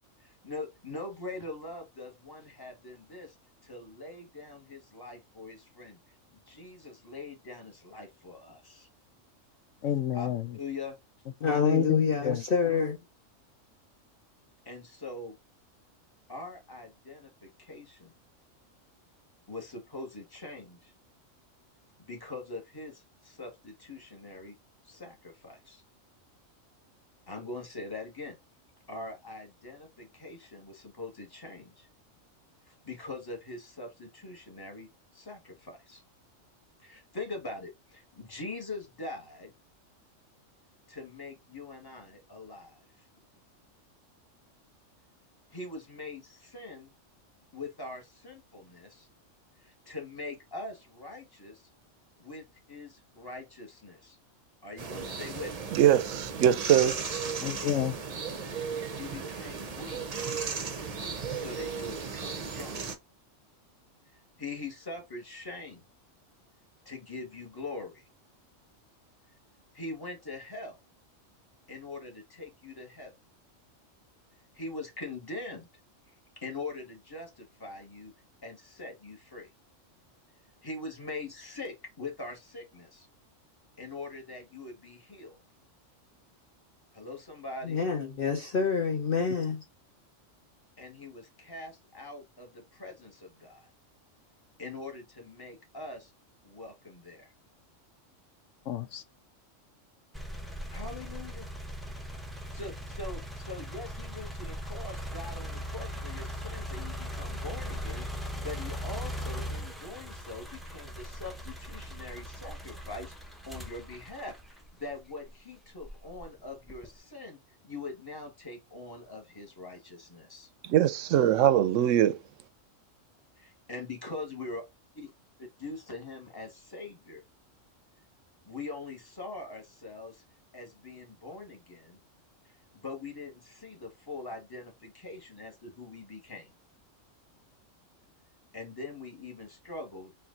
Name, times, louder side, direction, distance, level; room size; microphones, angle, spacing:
voice 1, 0.2-3.3 3.6-6.0 6.3-8.9 10.1-10.3 10.5-11.0 14.6-15.4 16.3-18.1 19.5-20.9 22.0-24.6 24.8-25.8 27.3-28.4 28.9-31.9 32.7-36.0 36.8-39.5 40.9-42.8 45.5-46.9 47.5-49.1 49.6-51.6 52.2-54.2 54.6-55.7 58.9-60.2 61.3-62.8 64.1-65.8 66.8-68.0 69.7-70.8 71.7-73.1 74.5-75.7 76.4-78.1 78.4-79.5 80.6-83.1 83.8-85.4 86.9-87.8 90.8-93.7 94.6-96.1 96.4-97.3 100.7-101.5 102.4-108.1 108.4-113.1 113.5-117.4 117.6-120.5 123.4-124.6 124.9-125.1 125.4-127.2 128.4-130.2 130.5-132.0 132.4-136.5 138.5-140.2, left 3 dB, 20° left, 1.3 m, -42 dB
voice 2, 9.8-10.6 11.5-12.4 57.4-58.0 98.7-99.0, left 8 dB, 75° left, 0.9 m, -29 dB
voice 3, 11.4-13.0 87.6-89.6, left 5 dB, 50° left, 0.9 m, -28 dB
sound 1, 54.8-62.9, right 5 dB, 40° right, 0.7 m, -36 dB
voice 4, 55.7-57.1 120.6-122.2, right 11 dB, 75° right, 0.9 m, -22 dB
sound 2, 100.1-115.2 115.8-117.0, equal, ahead, 0.6 m, -39 dB
4.4 x 2.5 x 3.7 m
omnidirectional pair, 1.3 m